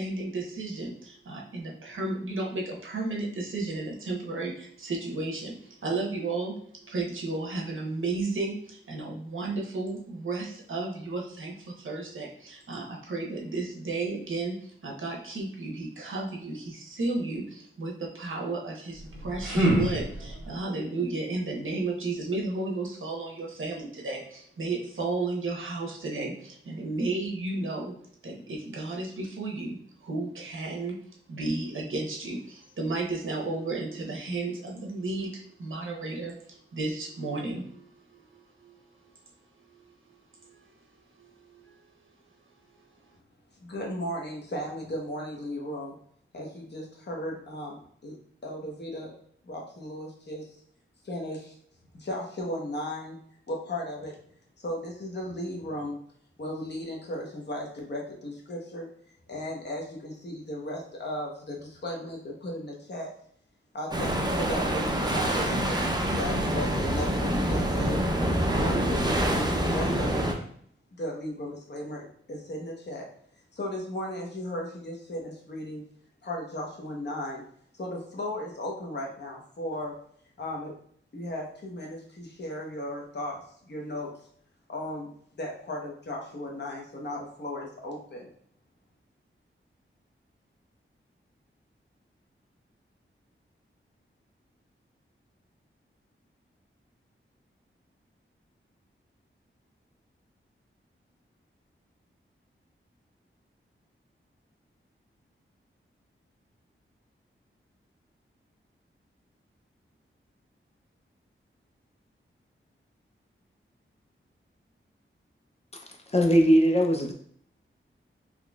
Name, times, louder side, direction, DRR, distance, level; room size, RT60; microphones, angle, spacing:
voice 1, 0.0-14.6 14.8-27.9 28.2-31.0 31.3-38.8 40.4-40.6 41.2-41.7, right 3 dB, 70° right, -1 dB, 0.9 m, -33 dB
sound 1, 18.9-20.6, right 1 dB, ahead, 1.4 m, -27 dB
voice 2, 43.6-46.0 46.3-47.8 48.0-48.2 48.4-49.1 49.4-50.5 51.0-51.5 51.9-53.2 53.5-54.2 54.6-56.0 56.4-58.9 59.3-63.1 63.7-65.8 66.2-68.0 68.5-70.3 70.9-73.1 73.5-75.8 76.2-77.4 77.8-80.0 80.4-80.7 81.1-83.4 83.7-84.1 84.7-88.3, left 1 dB, 55° left, -1 dB, 0.9 m, -36 dB
sound 2, 63.9-70.3, right 1 dB, 20° right, 0.5 m, -26 dB
voice 3, 116.1-117.1, equal, 30° left, 2 dB, 0.5 m, -20 dB
3.9 x 3.0 x 2.3 m, 0.63 s
wide cardioid pair, 95°, 21 cm